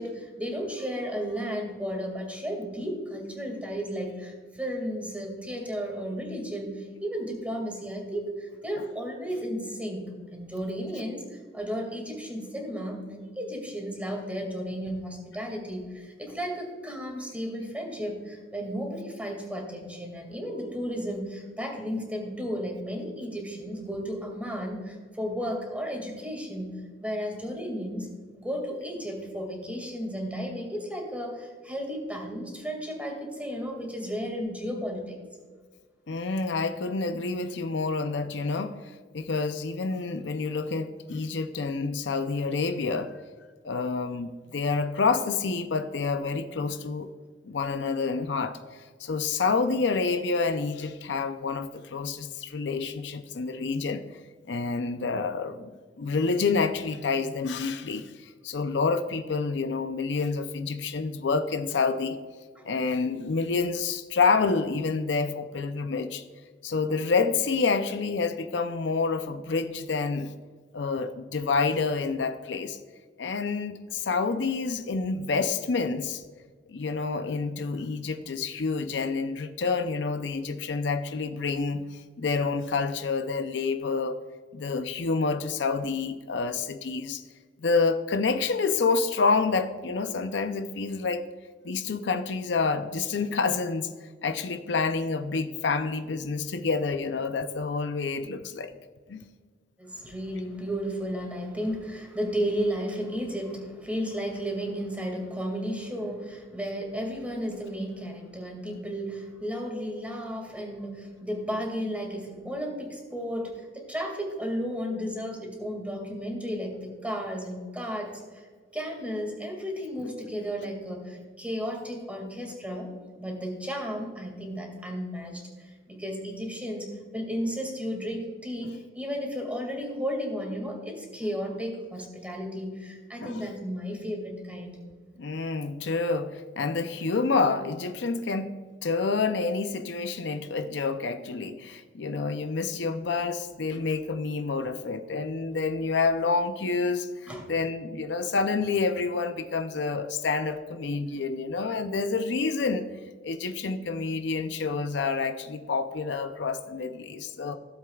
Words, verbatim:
They don't share a land border but share deep cultural ties like films, uh, theater, or religion, even diplomacy. I think they're always in sync. And Jordanians adore Egyptian cinema, and Egyptians love their Jordanian hospitality. It's like a calm, stable friendship where nobody fights for attention, and even the tourism that links them too. Like many Egyptians go to Amman for work or education, whereas Jordanians go to Egypt for vacations and diving. It's like a healthy, balanced friendship, I could say, you know, which is rare in geopolitics. Mm, I couldn't agree with you more on that, you know, because even when you look at Egypt and Saudi Arabia, um, they are across the sea, but they are very close to one another in heart. So Saudi Arabia and Egypt have one of the closest relationships in the region, and uh, religion actually ties them deeply. So a lot of people, you know, millions of Egyptians work in Saudi, and millions travel even there for pilgrimage. So the Red Sea actually has become more of a bridge than a divider in that place. And Saudi's investments, you know, into Egypt is huge. And in return, you know, the Egyptians actually bring their own culture, their labor, the humor to Saudi uh, cities. The connection is so strong that, you know, sometimes it feels like these two countries are distant cousins actually planning a big family business together. You know, that's the whole way it looks like. It's really beautiful, and I think the daily life in Egypt feels like living inside a comedy show where everyone is the main character and people loudly laugh and they bargain like it's an Olympic sport. The traffic alone deserves its own documentary, like the cars and carts, camels, everything moves together like a chaotic orchestra. But the charm, I think that's unmatched because Egyptians will insist you drink tea even if you're already holding one. You know, it's chaotic hospitality. I think that's my favorite kind. Mm, true. And the humor, Egyptians can turn any situation into a joke, actually. You know, you miss your bus, they'll make a meme out of it. And then you have long queues, then, you know, suddenly everyone becomes a stand up comedian, you know. And there's a reason Egyptian comedian shows are actually popular across the Middle East. So,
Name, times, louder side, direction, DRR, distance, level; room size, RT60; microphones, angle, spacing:
voice 1, 0.0-28.1 28.3-35.2 62.6-62.7 63.5-63.6 99.8-118.5 118.7-134.7 135.6-135.7 144.5-144.6 147.3-147.5, equal, 10° right, 1 dB, 2.1 m, -34 dB
voice 2, 36.1-43.1 43.6-47.1 47.4-54.1 54.5-55.7 56.0-62.2 62.7-66.2 66.6-70.3 70.7-72.8 73.2-76.2 76.7-84.2 84.5-87.2 87.6-91.2 91.6-93.9 94.2-98.7 99.1-99.2 133.2-133.4 135.2-152.9 153.2-157.5, left 4 dB, 70° left, 9 dB, 0.5 m, -28 dB
16.0 x 7.6 x 2.3 m, 1.5 s
head